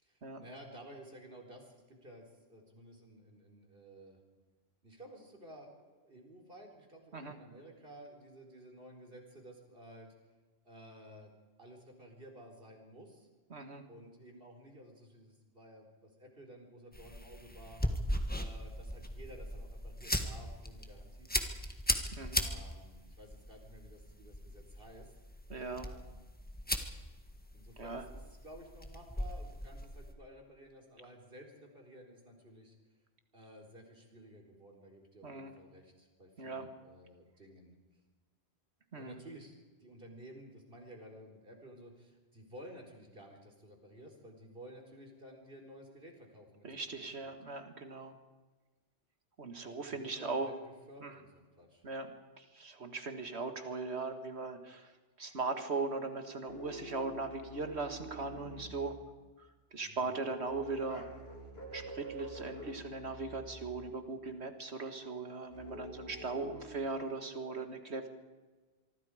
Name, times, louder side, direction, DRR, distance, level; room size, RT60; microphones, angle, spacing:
voice 1, 0.0-2.2 2.5-4.2 4.8-10.1 10.6-11.3 11.6-13.3 13.9-17.8 18.3-21.7 22.4-25.1 25.7-26.2 27.5-32.7 33.3-37.8 38.9-46.7 47.3-47.4 49.9-51.8 59.7-60.3 66.1-66.5, right 1 dB, 55° right, 2 dB, 4.5 m, -54 dB
voice 2, 13.5-13.8 22.2-22.5 25.5-25.9 27.8-28.0 35.2-35.5 36.4-36.7 38.9-39.2 46.6-48.2 49.4-50.5 51.0-51.1 51.8-52.1 52.4-54.9 55.2-59.0 59.4-61.1 61.7-68.1, right 3 dB, 80° right, 6 dB, 2.2 m, -39 dB
sound 1, 16.9-30.1, equal, 10° left, 1.6 m, -38 dB
sound 2, 56.5-59.1 60.2-64.0 65.5-66.8, equal, 70° left, 3.7 m, -48 dB
25.5 x 24.0 x 5.0 m, 1.3 s
omnidirectional pair, 1.1 m